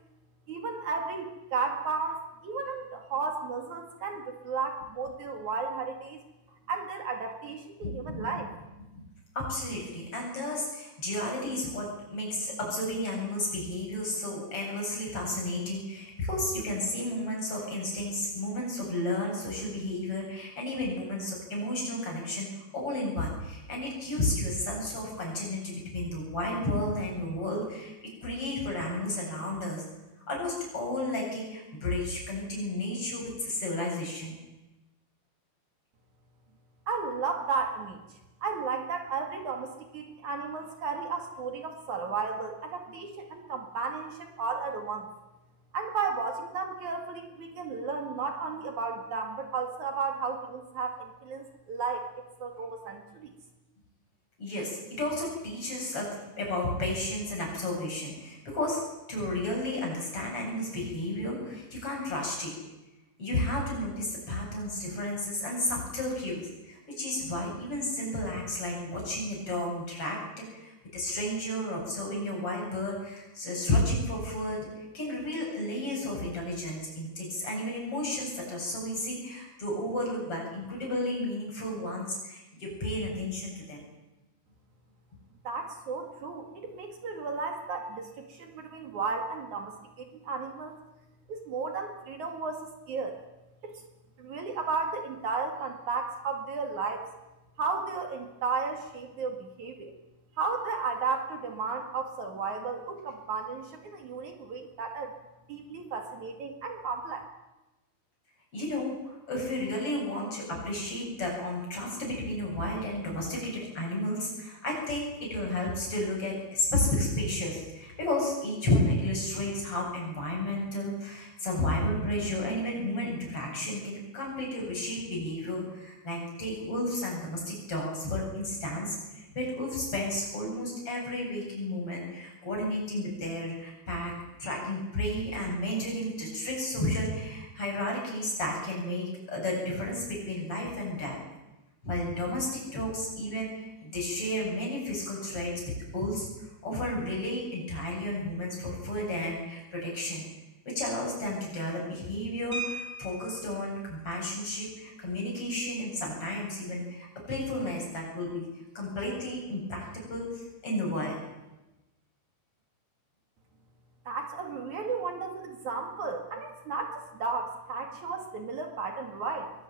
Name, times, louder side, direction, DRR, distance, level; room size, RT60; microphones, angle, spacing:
voice 1, 0.5-6.2 6.7-8.5 36.9-38.0 38.4-45.1 45.7-52.1 52.4-53.3 85.5-90.8 91.3-93.2 93.6-93.8 94.2-97.0 97.6-99.9 100.4-105.1 105.5-107.3 164.1-169.5, right 4 dB, 60° right, 4 dB, 3.5 m, -34 dB
voice 2, 7.8-8.4 8.9-9.0 9.3-22.5 22.7-29.8 30.3-34.4 54.4-58.8 59.1-62.6 63.2-83.8 108.5-141.2 141.8-145.6 145.9-150.3 150.7-158.5 158.8-161.1, left 1 dB, 40° left, -1 dB, 8.9 m, -32 dB
sound 1, 152.5-153.6 155.0-155.2 155.5-155.7 156.1-156.4, right 2 dB, 25° right, 3.6 m, -38 dB
23.0 x 20.0 x 9.2 m, 1.0 s
omnidirectional pair, 3.9 m